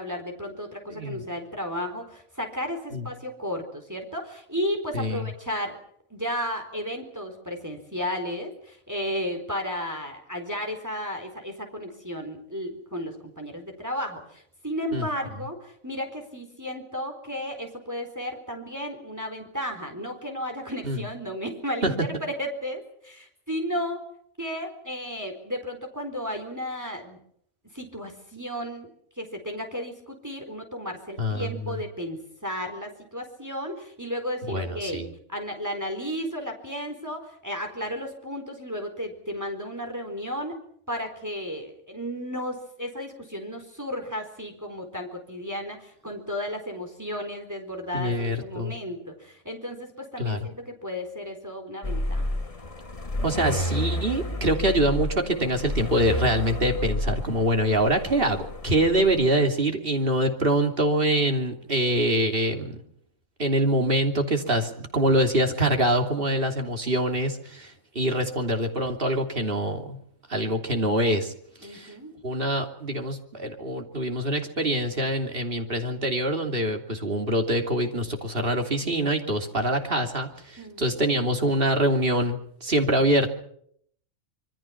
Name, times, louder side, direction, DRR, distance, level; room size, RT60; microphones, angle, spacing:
voice 1, 0.0-5.8 6.1-24.0 24.4-27.2 27.7-28.9 29.2-40.6 40.9-52.3 58.7-58.9 71.6-72.1 80.6-80.8, equal, 10° right, 4 dB, 4.1 m, -34 dB
voice 2, 0.9-1.2 2.9-3.0 4.9-5.3 14.9-15.1 20.8-21.0 21.8-21.9 31.2-31.8 34.5-35.1 47.9-48.7 50.2-50.4 53.2-62.8 63.4-70.0 70.3-71.3 71.6-71.9 72.2-83.3, right 1 dB, 40° right, 4 dB, 3.2 m, -25 dB
sound 1, 51.8-59.3, left 1 dB, 25° left, 1.7 m, -31 dB
26.5 x 24.0 x 6.0 m, 0.67 s
omnidirectional pair, 1.4 m